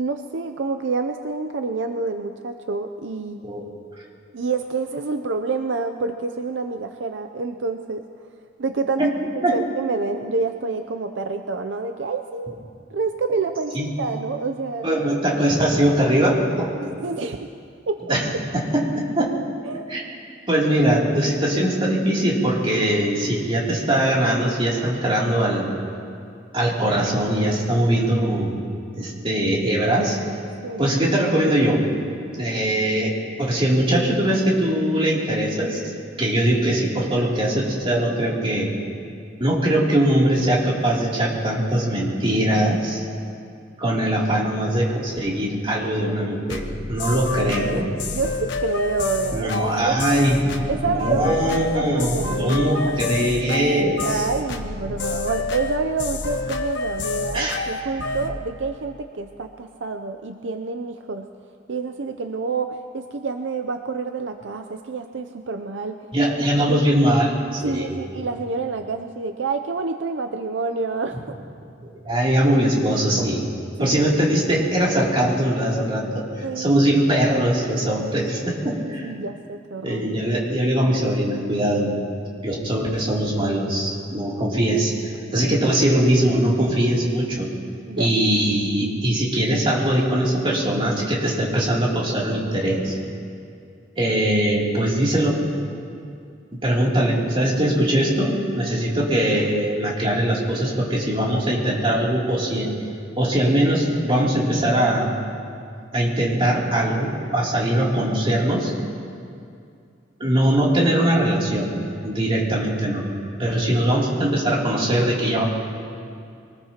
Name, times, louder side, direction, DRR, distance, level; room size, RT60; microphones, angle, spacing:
voice 1, 0.0-3.4 4.3-8.0 8.6-12.6 12.9-14.9 16.8-17.5 17.9-18.2 19.6-19.9 30.6-30.9 47.4-50.0 50.7-51.4 51.7-53.0 54.0-61.3 61.7-66.1 66.7-66.8 67.6-71.2 73.8-74.0 76.4-76.8 79.0-80.0 87.9-88.1, right 4 dB, 70° right, 7 dB, 0.6 m, -28 dB
voice 2, 14.8-16.7 18.1-18.2 18.7-19.3 19.9-20.1 20.5-25.7 26.5-28.6 29.0-30.2 30.8-31.8 32.4-33.1 33.4-35.8 36.2-38.7 39.4-43.0 43.8-47.8 49.3-50.6 50.8-54.2 54.9-55.0 57.3-57.6 66.1-68.0 71.8-73.4 73.8-79.1 79.8-81.9 82.4-87.5 88.0-93.0 94.0-95.4 96.6-102.7 103.2-105.1 105.9-108.7 110.2-111.7 112.0-113.0 113.4-115.4, right 1 dB, 30° right, -5 dB, 3.1 m, -21 dB
sound 1, 46.5-58.4, left 3 dB, 65° left, 1.2 m, -28 dB
23.5 x 19.5 x 3.0 m, 2.4 s
head